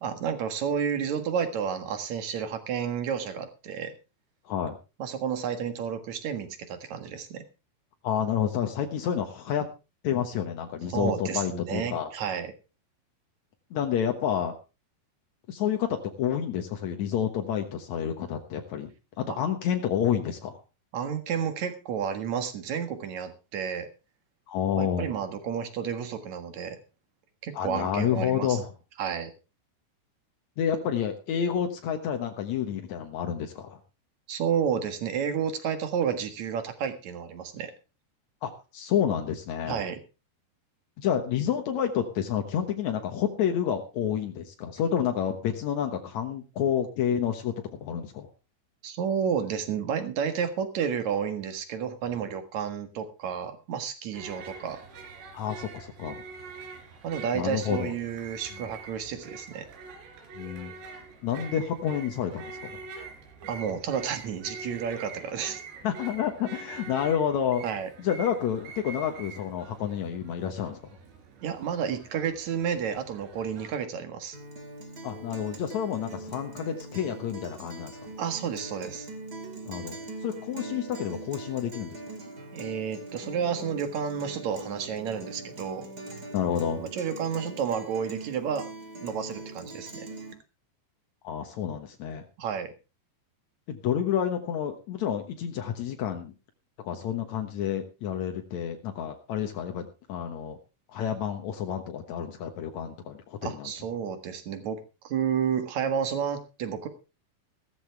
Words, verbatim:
あ、なんかそういうリゾートバイトは、あの、斡旋してる派遣業者があって、はい。まあそこのサイトに登録して見つけたって感じですね。ああ、なるほど。最近そういうの流行ってますよね。なんかリゾーそうでトバイトというすね。か。はい。なんで、やっぱ、そういう方って多いんですか？そういうリゾートバイトされる方ってやっぱり。あと案件とか多いんですか？案件も結構あります。全国にあって、まあ、やっぱりまあどこも人手不足なので、結ああ、構案件なるはあります。ほど。はい。で、やっぱり英語を使えたらなんか有利みたいなのもあるんですか？そうですね。英語を使えた方が時給が高いっていうのはありますね。あ、そうなんですね。はい。じゃあ、リゾートバイトってその基本的にはなんかホテルが多いんですか？それともなんか別のなんか観光系の仕事とかもあるんですか？そうですね。ばい、大体ホテルが多いんですけど、他にも旅館とか、まあスキー場とか、ああ、そっかそっか。あと大な体そうるほど。いう宿泊施設ですね。えー、なんで箱根にされたんですか？あ、もうただ単に時給が良かったからです。なるほど。はい。じゃあ長く、結構長くその箱根には今いらっしゃるんですか？いや、まだいっかげつめで、あと残りにかげつあります。あ、なるほど。じゃあそれはもうなんかさんかげつ契約みたいな感じなんですか？あ、そうです、そうです。なるほど。それ更新したければ更新はできるんですか？えーっと、それはその旅館の人と話し合いになるんですけど、なるほまあ、一ど。応旅館の人とまあ合意できれば伸ばせるって感じですね。ああ、そうなんですね。はい。で、どれぐらいのこの、もちろんいちにちはちじかんとかそんな感じでやられるって、なんかあれですか？やっぱり、あの、早番、遅番とかってあるんですか？やっぱり旅館とかホテルにあ、なると。そうですね。僕、早番遅番って僕、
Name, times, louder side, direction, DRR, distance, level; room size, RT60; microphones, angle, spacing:
voice 1, 0.0-3.9 5.0-7.4 10.9-12.5 19.3-19.4 20.9-23.9 24.8-26.8 27.4-28.6 29.0-29.3 34.3-37.7 39.6-40.0 48.8-54.8 57.0-59.7 63.4-65.6 67.6-67.9 71.4-74.4 78.2-79.1 82.5-85.9 86.8-88.7 88.9-90.1 92.4-92.7 103.4-104.8 105.0-106.9, right 7 dB, 55° right, 9 dB, 2.2 m, -31 dB
voice 2, 8.0-9.6 10.0-12.1 13.7-14.5 15.5-18.9 19.2-20.6 24.5-25.1 27.5-28.7 30.6-33.8 38.4-39.8 41.0-48.3 55.3-56.2 57.3-57.9 60.4-60.7 61.2-62.7 65.8-67.6 68.0-70.8 75.0-78.0 79.7-80.0 80.2-82.0 86.3-86.8 91.2-92.3 93.7-96.3 96.8-100.6 100.9-103.7, left 9 dB, 70° left, 4 dB, 1.7 m, -29 dB
sound 1, 54.1-73.8, right 4 dB, 85° right, 5.4 m, -45 dB
Guitar, 74.3-90.3, right 2 dB, 30° right, 2.2 m, -42 dB
15.5 x 14.0 x 3.4 m, 0.30 s
omnidirectional pair, 5.1 m